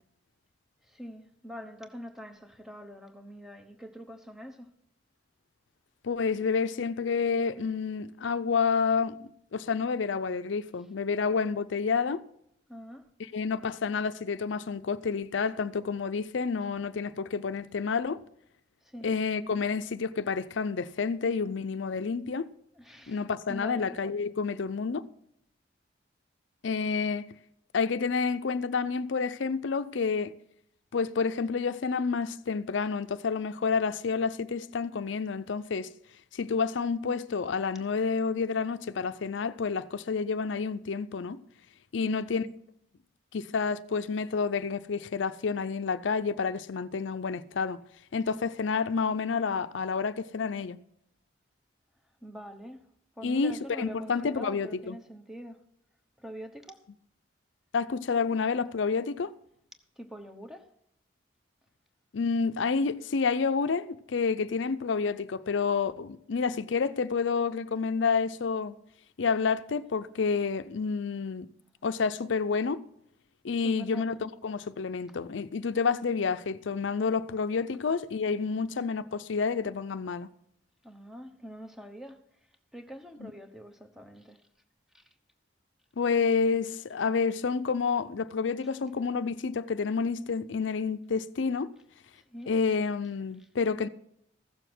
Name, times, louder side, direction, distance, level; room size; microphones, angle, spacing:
voice 1, 0.9-4.7 12.7-13.0 18.8-19.1 22.7-23.2 23.5-23.9 42.0-42.5 52.2-52.8 53.2-55.6 56.2-56.8 60.0-60.6 73.6-74.1 80.8-82.2 82.7-84.4 84.9-85.0 92.2-92.5, equal, ahead, 0.9 m, -44 dB
voice 2, 6.0-9.2 9.5-12.2 13.3-18.2 19.0-22.5 23.1-25.0 26.6-27.3 27.7-30.3 30.9-35.9 36.3-41.4 41.9-42.5 43.3-47.8 48.1-50.8 53.2-55.0 57.7-59.3 62.1-68.8 69.2-71.5 71.8-72.8 73.4-80.3 83.2-83.3 86.0-91.7 92.5-93.9, left 5 dB, 75° left, 0.5 m, -29 dB
15.0 x 7.0 x 6.1 m
head